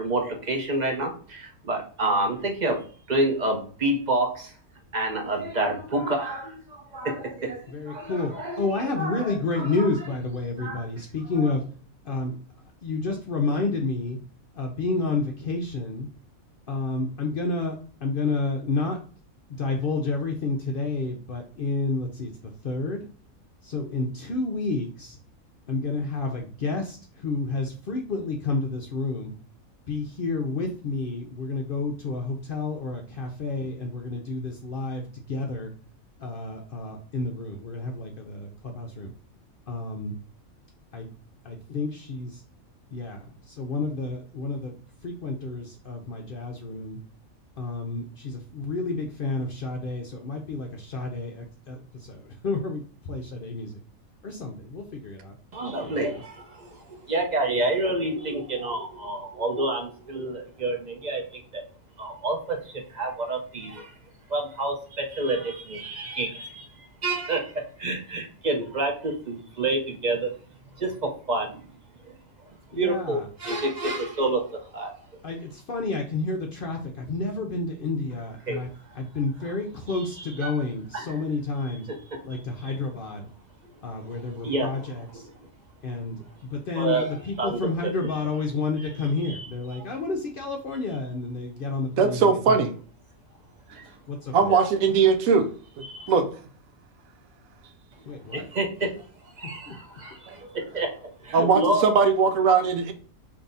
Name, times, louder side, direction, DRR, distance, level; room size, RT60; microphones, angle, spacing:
voice 1, 0.0-4.5 4.9-8.6 9.0-9.7 10.6-10.9 11.4-11.5 55.5-56.7 57.1-61.6 62.0-63.9 64.3-66.7 67.0-70.3 70.8-71.6 72.8-74.9 78.5-78.6 80.4-80.5 80.9-81.0 82.1-82.2 84.1-84.8 86.8-87.1 87.4-87.7 89.3-89.5 93.8-93.9 94.5-94.7 95.8-96.1 98.3-98.9 99.4-100.9 101.2-101.8, right 2 dB, 50° right, 3 dB, 0.5 m, -28 dB
voice 2, 7.7-11.6 12.0-12.4 12.8-14.2 14.5-16.1 16.7-19.0 19.5-23.1 23.6-24.9 25.7-29.3 29.9-35.7 36.2-39.1 39.7-40.1 40.9-41.1 41.4-42.4 42.9-44.7 45.0-47.0 47.6-53.8 54.2-55.4 55.6-56.2 72.7-73.3 75.2-78.7 78.9-81.9 82.2-83.3 83.8-85.3 85.8-92.7 94.1-94.5 98.1-98.5 99.7-99.8, left 3 dB, 60° left, 2 dB, 0.6 m, -30 dB
voice 3, 92.0-92.7 94.3-95.5 96.1-96.3 100.3-100.4 101.3-102.9, right 5 dB, 85° right, 7 dB, 1.1 m, -20 dB
3.5 x 2.7 x 3.9 m, 0.41 s
omnidirectional pair, 1.4 m